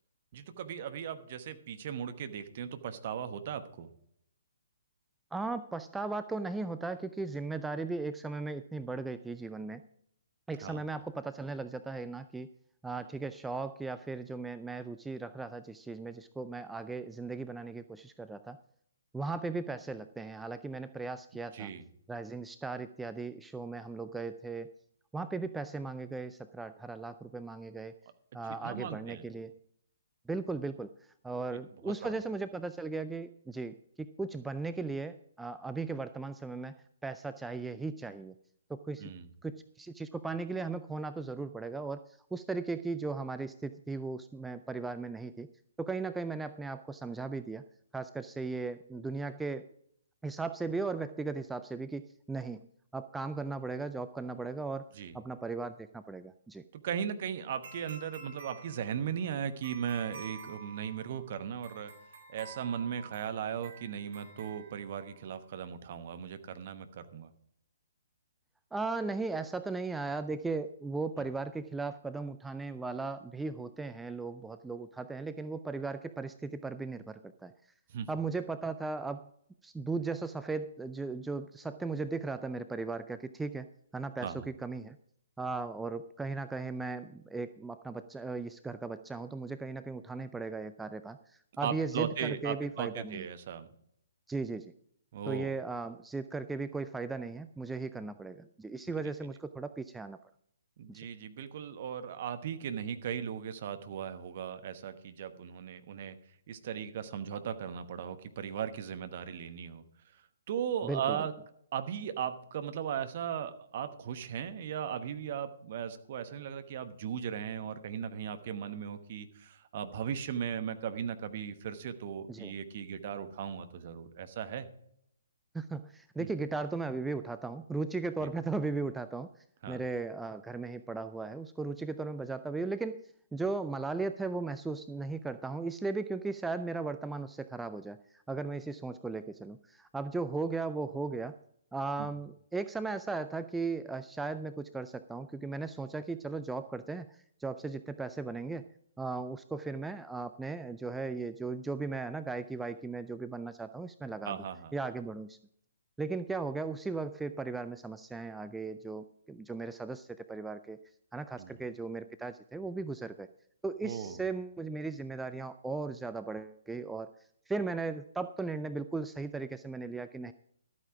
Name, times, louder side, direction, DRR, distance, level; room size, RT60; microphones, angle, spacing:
voice 1, 0.3-3.9 10.6-10.8 21.5-21.8 28.5-29.2 31.3-31.6 31.8-32.1 39.0-39.3 54.9-55.2 56.7-61.9 62.3-67.3 71.2-71.3 77.9-78.1 84.2-84.5 91.6-93.7 95.1-95.5 98.9-99.1 100.8-106.1 106.5-109.8 110.5-111.3 111.7-124.7 126.2-126.3 128.2-128.3 129.6-129.8 142.0-142.1 154.2-154.7 161.4-161.6 163.8-164.2, right 8 dB, 45° right, 9 dB, 1.1 m, -37 dB
voice 2, 5.3-9.8 10.5-12.5 12.8-18.6 19.1-21.7 22.1-24.7 25.1-28.0 28.3-29.5 30.3-30.9 31.2-36.8 37.0-38.3 38.7-39.1 39.4-45.5 45.8-47.6 47.9-49.7 50.2-52.6 52.9-54.9 55.1-56.6 68.7-77.5 78.1-79.3 79.6-83.7 83.9-85.0 85.4-93.2 94.3-94.7 95.3-100.2 100.9-101.0 110.8-111.3 122.3-122.5 125.5-129.3 129.7-133.0 133.3-138.0 138.3-141.4 141.7-148.7 149.0-154.4 154.7-155.4 156.0-160.8 161.1-163.3 163.6-167.1 167.5-170.3, right 3 dB, 5° right, 10 dB, 0.4 m, -37 dB
sound 1, 57.6-65.3, right 4 dB, 60° right, 4.2 m, -50 dB
13.0 x 8.8 x 4.8 m, 0.71 s
figure-of-eight pair, 130°, 0 cm